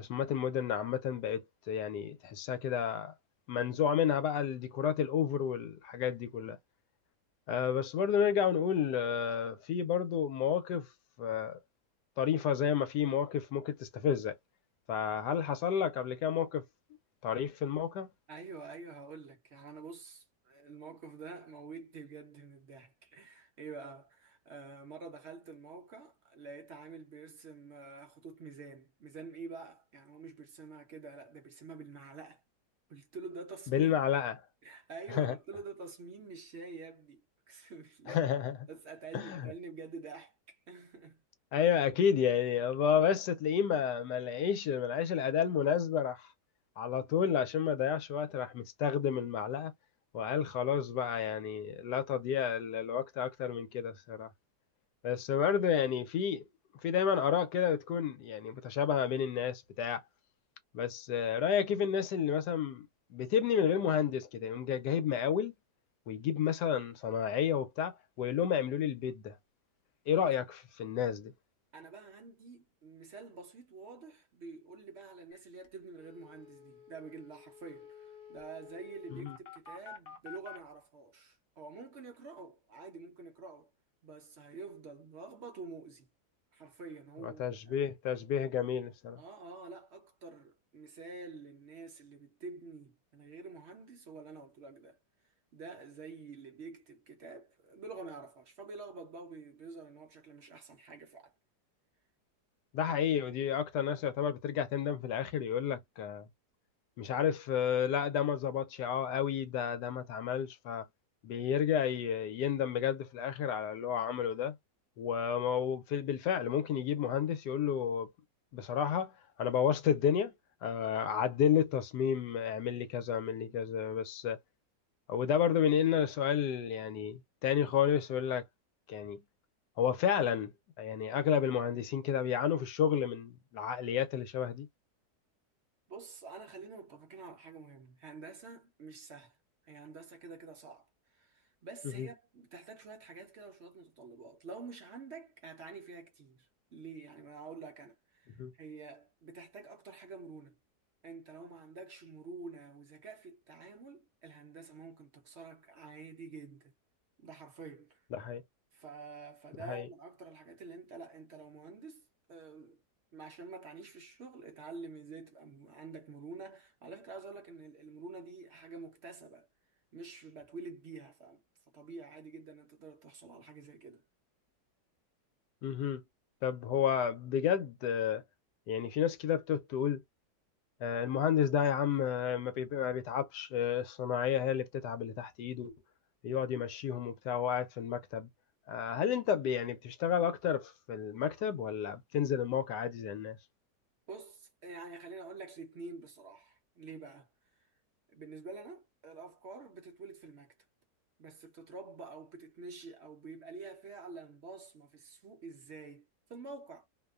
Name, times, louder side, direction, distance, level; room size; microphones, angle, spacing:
voice 1, 0.0-3.1 3.5-6.6 7.5-10.9 11.2-11.6 12.2-14.3 14.9-16.6 17.2-18.1 33.7-34.4 35.1-35.3 38.1-38.6 39.1-39.5 41.5-46.2 46.8-49.7 50.1-54.3 55.0-56.4 56.8-60.0 60.7-65.5 66.1-67.9 68.2-69.3 70.1-70.4 70.8-71.3 79.1-79.3 87.2-89.2 102.7-106.3 107.0-110.9 111.2-114.5 115.0-118.1 118.5-119.1 119.4-120.3 120.6-124.4 125.1-128.4 128.9-129.2 129.8-130.5 130.8-134.7 141.8-142.1 148.4-148.5 158.1-158.4 159.7-159.9 175.6-176.0 176.4-178.2 178.7-180.0 180.8-185.7 186.2-188.3 188.7-193.4, left 8 dB, 75° left, 1.1 m, -31 dB
voice 2, 18.3-32.4 32.9-34.0 34.6-37.2 37.5-38.2 38.7-41.2 70.2-70.3 71.7-83.7 84.0-86.1 86.5-87.8 89.2-95.0 95.5-101.3 135.9-139.4 139.6-150.6 151.0-156.7 157.2-158.0 158.7-162.8 163.1-169.5 169.9-171.4 171.7-174.0 194.1-197.3 197.6-197.7 198.1-200.5 201.2-206.8, right 4 dB, 60° right, 0.7 m, -48 dB
sound 1, 75.3-75.4 75.6-75.7 76.0-80.6, left 7 dB, 50° left, 0.7 m, -51 dB
2.8 x 2.1 x 2.3 m
omnidirectional pair, 1.8 m